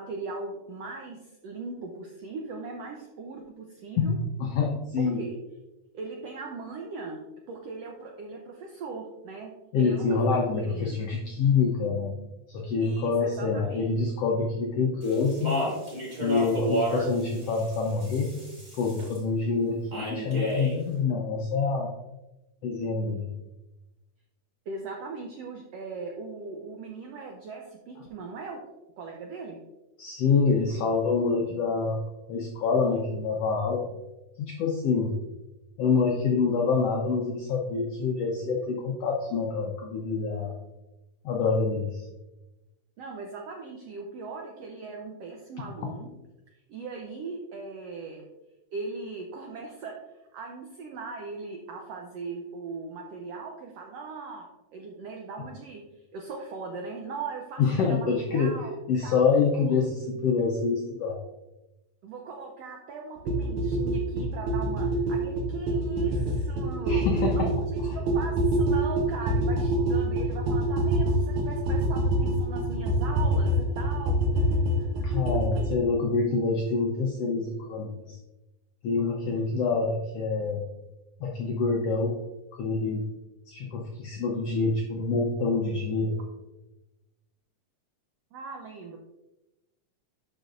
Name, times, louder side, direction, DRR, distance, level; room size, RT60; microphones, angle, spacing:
voice 1, 0.0-4.2 5.0-5.4 5.9-10.4 10.7-11.0 12.8-14.0 24.7-28.6 29.0-29.6 43.0-46.1 46.7-48.3 48.7-58.7 59.0-59.2 59.5-59.6 62.0-75.2 75.5-75.6 88.3-89.0, right 4 dB, 85° right, 1 dB, 1.4 m, -39 dB
voice 2, 4.4-5.2 9.7-12.1 12.5-15.6 16.2-18.3 18.8-21.9 22.6-23.3 30.0-32.0 32.3-33.9 34.4-35.2 35.8-40.6 41.2-42.0 57.6-58.6 58.9-61.2 66.9-67.5 75.0-78.2 78.8-80.6 81.2-82.2 82.5-83.1 83.5-86.2, left 4 dB, 80° left, 0 dB, 1.3 m, -26 dB
Speech, 15.0-19.2 19.9-20.8, equal, 20° right, 1.4 m, -31 dB
sound 1, 63.3-75.7, right 1 dB, 70° right, 2.1 m, -26 dB
11.5 x 5.1 x 2.5 m, 1.0 s
omnidirectional pair, 3.7 m